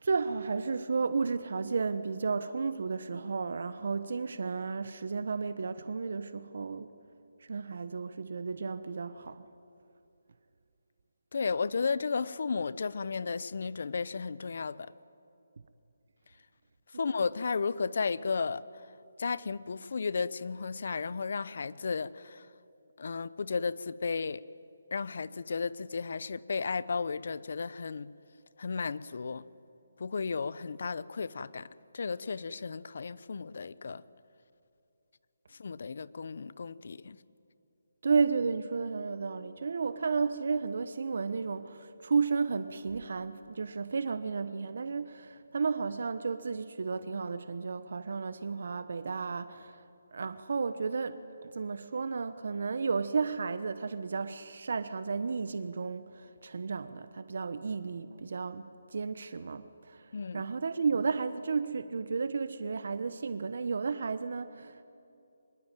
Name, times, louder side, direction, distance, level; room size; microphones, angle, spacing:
voice 1, 0.0-6.9 7.4-9.5 38.0-64.8, right 5 dB, 60° right, 1.1 m, -33 dB
voice 2, 11.3-14.9 16.9-18.6 19.2-22.5 23.0-24.4 24.9-28.1 28.6-29.4 30.0-31.7 31.9-34.0 35.6-37.2 60.1-60.4, left 5 dB, 60° left, 0.9 m, -34 dB
25.0 x 23.0 x 9.1 m
figure-of-eight pair, 160°, 0 cm